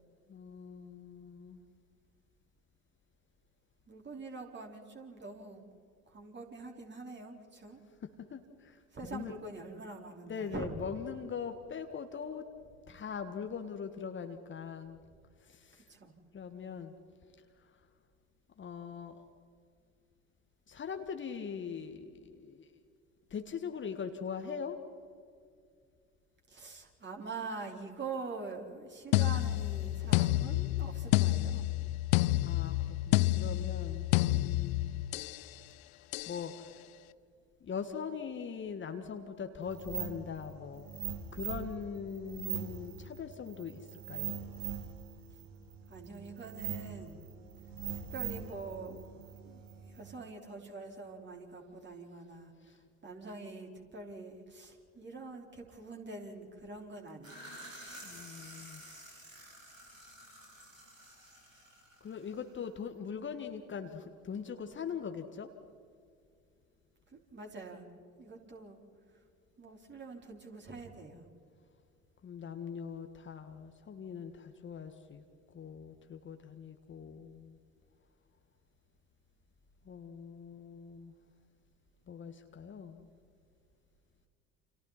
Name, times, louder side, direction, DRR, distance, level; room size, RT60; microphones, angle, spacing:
voice 1, 0.3-1.6 8.0-9.3 10.2-12.4 12.9-15.0 15.4-15.9 16.3-16.9 18.6-19.2 20.7-22.7 23.3-24.8 32.4-35.0 36.2-36.8 37.6-40.9 41.3-44.4 52.6-52.7 58.0-58.8 62.0-65.5 72.2-75.2 75.5-77.6 79.8-81.1 82.1-83.1, left 6 dB, 30° left, 6 dB, 1.7 m, -41 dB
voice 2, 3.9-5.6 6.1-7.8 8.9-10.8 15.9-16.1 26.5-31.6 45.9-47.3 48.1-49.0 49.4-49.6 49.9-52.5 53.0-57.5 67.1-67.8 68.2-68.8 69.6-71.2, right 3 dB, 30° right, 1 dB, 4.6 m, -45 dB
sound 1, 29.1-35.4 36.1-36.4, left 18 dB, 55° left, 0.7 m, -29 dB
sound 2, 39.6-50.1, right 8 dB, 70° right, 2.5 m, -42 dB
Angle Grinder, 57.1-62.7, right 1 dB, 90° right, 4.0 m, -51 dB
30.0 x 28.5 x 4.3 m, 2.4 s
figure-of-eight pair, 60°, 38 cm